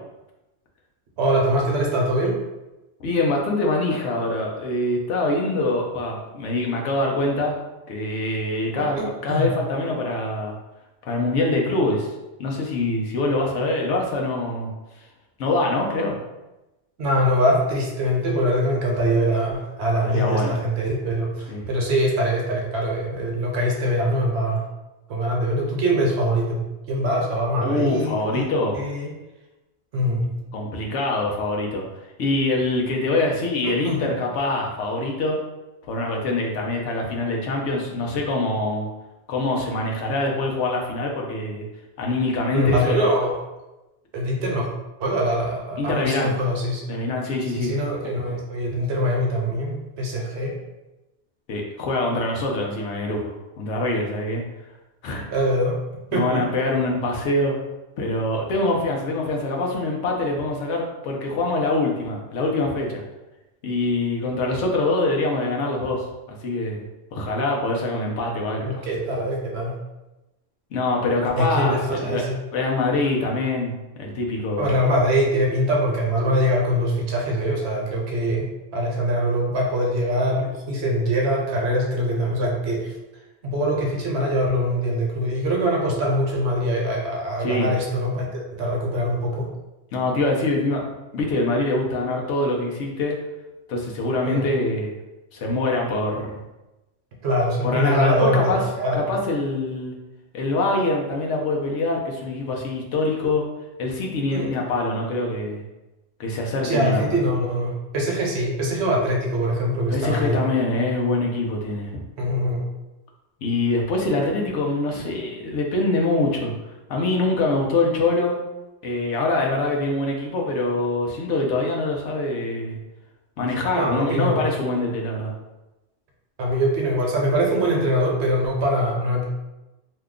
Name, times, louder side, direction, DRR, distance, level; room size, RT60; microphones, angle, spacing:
voice 1, 1.2-2.4 8.8-9.5 17.0-24.6 25.1-26.6 26.9-28.5 28.7-29.1 29.9-30.3 33.6-34.0 42.5-43.4 44.1-44.7 45.0-46.9 47.6-50.6 55.3-55.8 56.1-56.4 68.7-69.8 71.4-72.4 74.6-78.5 78.7-82.9 83.4-89.5 94.2-94.5 97.2-99.0 104.3-104.5 106.6-110.4 112.2-112.6 123.7-124.4 126.4-129.2, equal, 65° right, -1 dB, 0.9 m, -23 dB
voice 2, 3.0-7.5 7.9-9.0 9.2-10.6 11.0-12.1 12.4-14.7 15.4-16.2 20.0-20.6 21.5-21.7 27.6-28.8 30.5-31.8 32.2-35.4 35.8-38.9 39.3-41.6 42.0-43.1 45.8-46.3 46.9-47.7 48.3-48.4 51.5-54.4 55.0-55.3 56.1-57.6 58.0-63.0 63.6-66.8 67.1-68.8 70.7-72.2 72.5-73.7 74.0-74.7 87.4-87.7 89.9-90.8 91.1-93.1 93.7-95.0 95.3-96.4 97.6-98.6 99.0-99.9 100.3-103.4 103.8-105.6 106.2-107.1 109.9-112.0 113.4-116.5 116.9-118.4 118.8-122.8 123.4-125.3, left 2 dB, 75° left, 0 dB, 1.0 m, -24 dB
2.8 x 2.2 x 3.6 m, 1.0 s
omnidirectional pair, 1.2 m